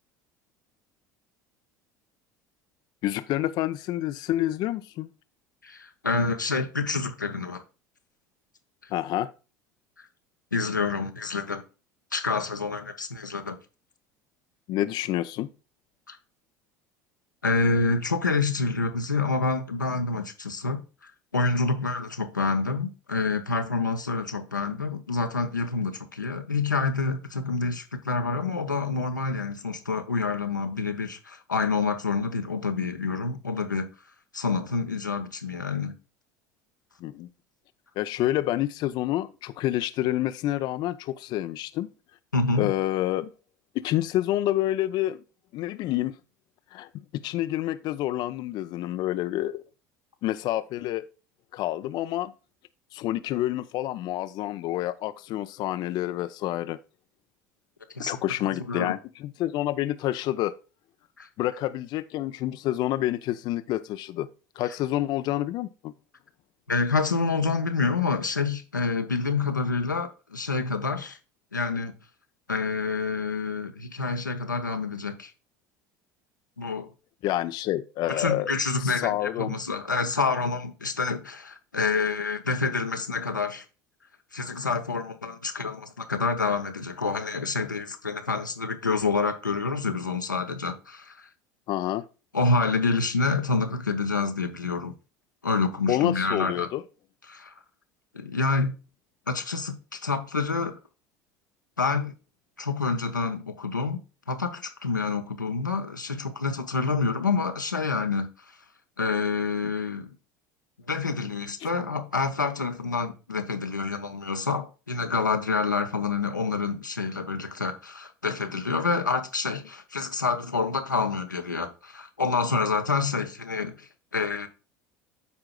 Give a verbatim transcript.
Yüzüklerin Efendisi'nin dizisini izliyor musun? Ee, şey, Güç Yüzüklerini mi? Aha. İzliyorum, izledim. Çıkan sezonların hepsini izledim. Ne düşünüyorsun? Ee, çok eleştiriliyor dizi ama ben beğendim açıkçası. Oyunculukları da çok beğendim. Ee, performansları da çok beğendim. Zaten yapım da çok iyi. Hikayede bir takım değişiklikler var ama o da normal yani. Sonuçta uyarlama birebir aynı olmak zorunda değil. O da bir yorum, o da bir sanatın icra biçimi yani. Hı hı. Ya şöyle ben ilk sezonu çok eleştirilmesine rağmen çok sevmiştim. Hı hı. Ee, ikinci sezonda böyle bir ne bileyim içine girmekte zorlandım dizinin böyle bir mesafeli kaldım ama son iki bölümü falan muazzamdı o ya aksiyon sahneleri vesaire. Çok Kesinlikle hoşuma gitti yani. katılıyorum. İkinci sezona beni taşıdı. Bırakabilecekken üçüncü sezona beni kesinlikle taşıdı. Kaç sezon olacağını biliyor musun? E, kaç sezon olacağını bilmiyorum ama şey e, bildiğim kadarıyla şey kadar yani e, hikaye şeye kadar devam edecek. Bu Yani şey, e, bütün güç yüzüklerinin Sauron. yapılması. Evet, Sauron'un işte e, def edilmesine kadar fiziksel formundan çıkarılmasına kadar devam edecek. O hani şeyde Yüzüklerin Efendisi'nde bir göz olarak görüyoruz ya biz onu sadece. Aha. O hale gelişine tanıklık edeceğiz diye biliyorum. Öyle O okumuştum bir nasıl yerlerde. oluyordu? Yani açıkçası kitapları ben çok önceden okudum. Hatta küçüktüm yani okuduğumda. Şey çok net hatırlamıyorum ama şey yani eee def ediliyor işte. Elfler tarafından def ediliyor yanılmıyorsam. Yine Galadrieller falan hani onların şeyle birlikte def ediliyor ve artık şey fiziksel bir formda kalmıyor geriye. Ondan sonra zaten şey hani eee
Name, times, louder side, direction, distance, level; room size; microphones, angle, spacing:
voice 1, 3.0-5.1 8.9-9.3 14.7-15.5 37.0-37.3 38.0-41.9 42.6-43.3 43.7-45.2 45.5-46.1 46.7-46.9 47.2-49.6 50.2-51.1 51.5-52.3 52.9-56.8 58.0-60.5 61.4-64.3 64.6-65.9 77.2-78.5 78.8-79.6 91.7-92.0 95.9-96.8, left 14 dB, 45° left, 0.5 m, -28 dB
voice 2, 5.6-7.6 10.0-10.1 10.5-11.6 12.1-13.6 16.1-16.2 17.4-20.8 21.3-33.9 34.3-35.9 42.3-42.7 57.9-58.2 58.7-59.0 61.2-61.3 64.6-64.8 66.7-71.2 71.5-71.9 72.5-75.3 76.6-76.9 78.1-83.6 84.3-91.3 92.3-94.9 95.4-96.7 97.3-97.5 98.1-98.7 99.3-100.8 101.8-102.1 102.6-104.0 104.3-108.6 109.0-110.2 110.9-124.5, left 4 dB, 90° left, 0.8 m, -27 dB
13.5 x 4.7 x 2.3 m
figure-of-eight pair, 70°, 10 cm